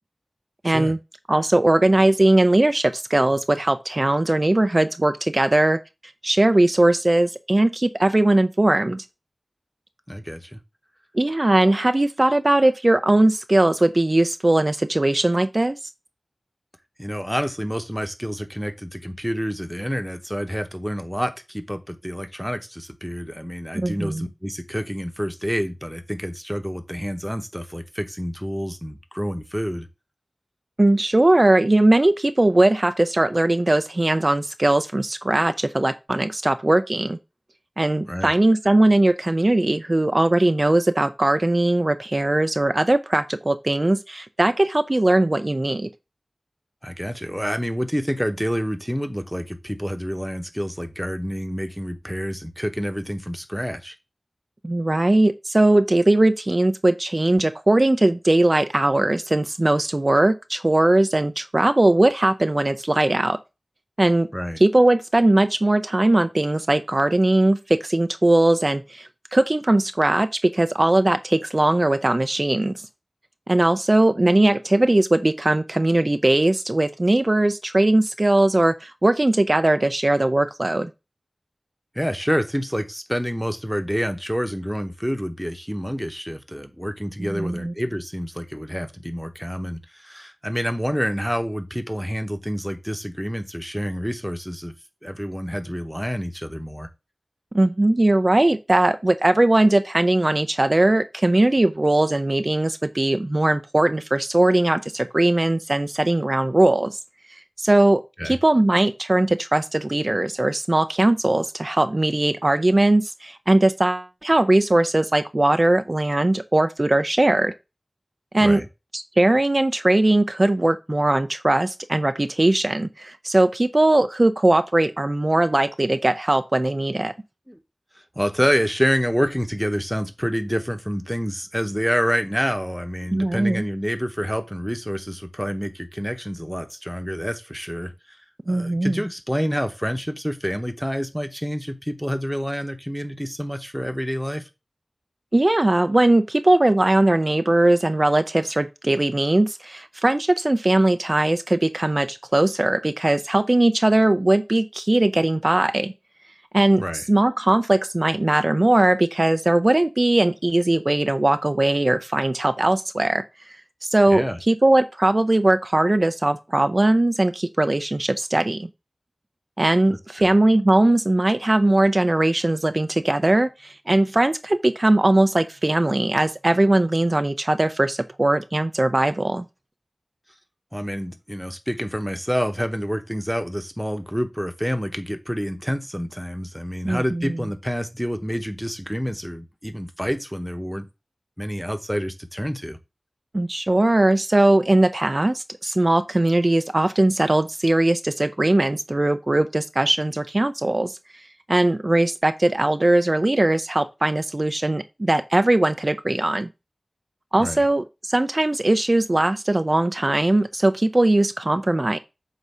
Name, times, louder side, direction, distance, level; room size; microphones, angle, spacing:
voice 1, 0.6-1.0 1.3-5.8 6.2-9.0 11.1-15.8 23.7-24.2 30.8-37.2 37.8-45.9 54.6-63.4 64.0-64.3 64.6-72.7 73.5-80.9 87.2-87.7 97.5-107.0 107.6-117.5 118.3-118.6 118.9-127.1 133.1-133.6 138.5-139.0 145.3-155.9 156.5-163.2 163.8-168.7 169.6-179.5 186.8-187.3 193.3-200.9 201.5-206.5 207.3-212.0, right 1 dB, 50° right, 0.4 m, -19 dB
voice 2, 10.1-10.6 17.0-29.9 38.1-38.4 46.8-54.0 64.3-64.6 81.9-94.7 95.0-96.9 108.2-108.4 118.4-118.7 127.5-127.6 128.2-138.2 138.4-144.5 156.8-157.0 164.1-164.4 169.9-170.3 180.7-190.9 191.4-192.8 207.4-207.7, equal, ahead, 1.0 m, -28 dB
8.1 x 2.7 x 5.5 m
wide cardioid pair, 40°, 0 cm